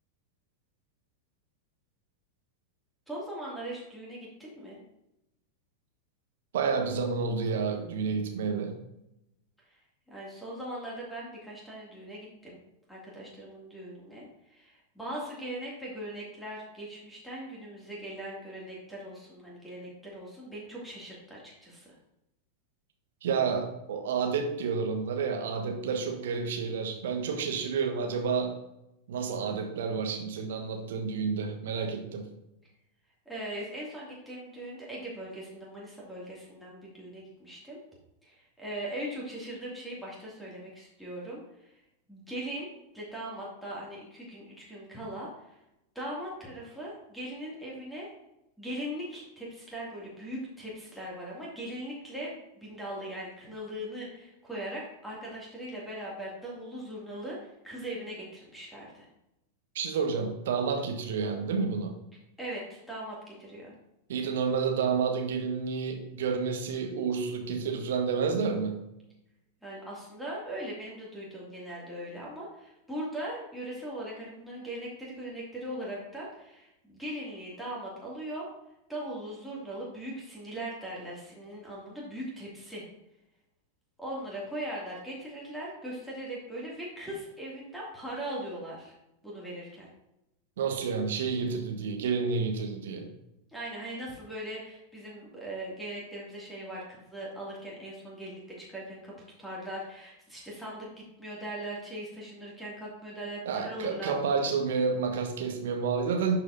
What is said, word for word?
Son zamanlarda hiç düğüne gittin mi? Bayağı bir zaman oldu ya düğüne gitmeyeli. Yani son zamanlarda ben birkaç tane düğüne gittim. Arkadaşlarımın düğününe. Bazı gelenek ve görenekler geçmişten günümüze gelen görenekler olsun, hani gelenekler olsun beni çok şaşırttı açıkçası. Ya o adet diyorlar onlara ya. Adetler çok garip şeyler. Ben çok şaşırıyorum, acaba nasıl adetler var şimdi senin anlattığın düğünde, merak ettim. Ee, en son gittiğim düğünde Ege bölgesinde, Manisa bölgesinden bir düğüne gitmiştim. Ee, en çok şaşırdığım şeyi başta söylemek istiyorum. Gelinle damat da hani iki gün, üç gün kala damat tarafı gelinin evine gelinlik tepsiler böyle büyük tepsiler var ama gelinlikle bindallı yani kınalığını koyarak arkadaşlarıyla beraber davullu zurnalı kız evine getirmişlerdi. Bir şey soracağım. Damat getiriyor yani, değil mi bunu? Evet, damat getiriyor. İyi de normalde damadın gelinliği görmesi uğursuzluk getirir falan demezler mi? Yani aslında öyle benim de duyduğum genelde öyle ama burada yöresel olarak hani bunların gelenekleri görenekleri olarak da gelinliği damat alıyor. Davullu zurnalı büyük siniler derler. Sininin anlamında büyük tepsi. Onlara koyarlar getirirler göstererek böyle ve kız evinden para alıyorlar bunu verirken. Nasıl yani, şey getirdi diye, gelinliği getirdi diye. Yani hani nasıl böyle bizim e, geleneklerimizde şey var kızı alırken en son gelinlikle çıkarken kapı tutarlar. İşte sandık gitmiyor derler, çeyiz taşınırken kalkmıyor derler, para Ya, ka- alırlar. kapı açılmıyor, makas kesmiyor muhabbet. Zaten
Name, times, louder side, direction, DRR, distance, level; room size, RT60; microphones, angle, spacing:
voice 1, 3.1-4.8 10.1-12.6 12.9-21.9 33.3-37.8 38.2-41.7 42.1-42.7 42.9-45.5 45.9-48.1 48.6-59.1 62.4-63.7 69.6-78.5 78.9-82.8 84.0-88.9 89.2-89.9 93.5-99.1 99.4-100.9 101.2-104.1, right 1 dB, 5° left, -5 dB, 2.2 m, -40 dB
voice 2, 6.5-8.7 23.2-28.5 29.1-32.2 59.7-62.0 64.1-68.8 90.6-93.1 103.4-106.4, right 5 dB, 60° right, 4 dB, 1.2 m, -30 dB
11.0 x 4.9 x 2.6 m, 0.88 s
figure-of-eight pair, 90°, 0 cm